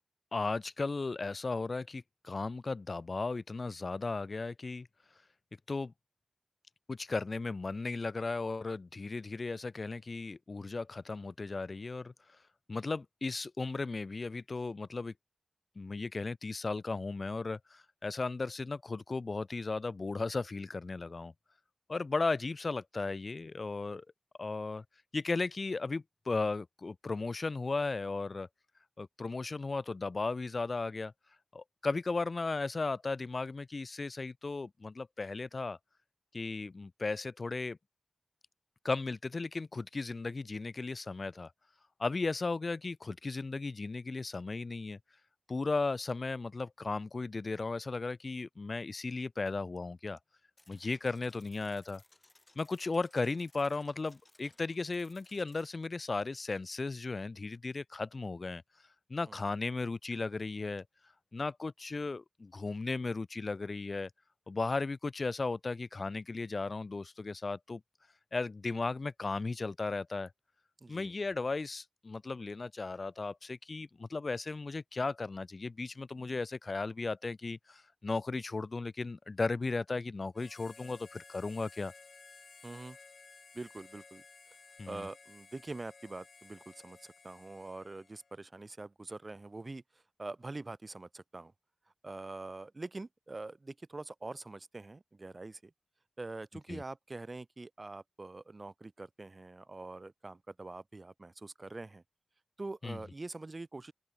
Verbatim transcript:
आजकल ऐसा हो रहा है कि काम का दबाव इतना ज़्यादा आ गया है कि एक तो कुछ करने में मन नहीं लग रहा है और धीरे-धीरे ऐसा कह लें कि ऊर्जा खत्म होते जा रही है और मतलब इस उम्र में भी अभी तो मतलब एक म ये कह लें तीस साल का हूँ मैं और ऐसा अंदर से ना खुद को बहुत ही ज़्यादा बूढ़ा-सा फ़ील करने लगा हूँ। और बड़ा अजीब-सा लगता है ये और और ये कह लें कि अभी प को प्रमोशन हुआ है और अ, प्रमोशन हुआ तो दबाव ही ज़्यादा आ गया। अ, कभी-कभार ना ऐसा आता है दिमाग में कि इससे सही तो मतलब पहले था कि उम, पैसे थोड़े कम मिलते थे लेकिन खुद की ज़िंदगी जीने के लिए समय था। अभी ऐसा हो गया कि खुद की ज़िंदगी जीने के लिए समय ही नहीं है। पूरा समय मतलब काम को ही दे दे रहा हूँ। ऐसा लग रहा है कि मैं इसीलिए पैदा हुआ हूँ क्या? मैं ये करने तो नहीं आया था। मैं कुछ और कर ही नहीं पा रहा हूँ मतलब एक तरीके से ना कि अंदर से मेरे सारे सेंसेस जो हैं धीरे-धीरे ख़त्म हो गए हैं। ना हुँ, हुँ। खाने में रुचि लग रही है, ना कुछ घूमने में रुचि लग रही है। बाहर भी कुछ ऐसा होता है कि खाने के लिए जा रहा हूँ दोस्तों के साथ तो अ, दिमाग में काम ही चलता रहता है। मैं जी। ये एडवाइस मतलब लेना चाह रहा था आपसे कि मतलब ऐसे में मुझे क्या करना चाहिए? बीच में तो मुझे ऐसे ख़्याल भी आते हैं कि नौकरी छोड़ दूँ, लेकिन डर भी रहता है कि नौकरी छोड़ दूँगा तो फिर करूँगा क्या? हुँ, हुँ। बिल्कुल, बिल्कुल। हुँ। अ, देखिए मैं आपकी बात बिल्कुल समझ सकता हूँ और जिस परेशानी से आप गुज़र रहे हैं वो भी अ, भली-भाँति समझ सकता हूँ। अ, लेकिन अ, देखिए थोड़ा-सा और समझते हैं गहराई से। अ, चूँकि जी। आप कह रहे हैं कि आप अ, नौकरी करते हैं और काम का दबाव भी आप महसूस कर रहे हैं। तो हुँ, अ, हुँ। ये समझने की कोशिश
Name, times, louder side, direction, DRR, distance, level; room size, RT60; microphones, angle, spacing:
voice 1, 0.3-4.9 5.7-5.9 6.9-12.1 12.7-15.1 15.8-21.3 21.9-24.0 24.4-24.8 25.1-28.5 29.0-31.1 31.5-35.8 36.3-37.8 38.8-41.5 42.0-45.0 45.5-50.2 50.7-52.0 52.6-58.6 59.1-60.8 61.3-64.1 64.5-67.8 68.3-70.3 70.9-81.9 84.8-85.1 96.7-96.8 102.8-103.0, left 3 dB, 55° left, 1.0 m, -36 dB
sound 1, 50.6-55.7, left 2 dB, 35° left, 3.1 m, -64 dB
voice 2, 70.8-71.1 82.6-83.0 83.5-84.2 84.9-91.5 92.0-95.7 96.2-102.0 102.6-103.9, right 2 dB, 40° right, 0.5 m, -44 dB
Harmonica, 80.3-88.4, left 4 dB, 70° left, 4.4 m, -56 dB
open air
wide cardioid pair, 75°, 0 cm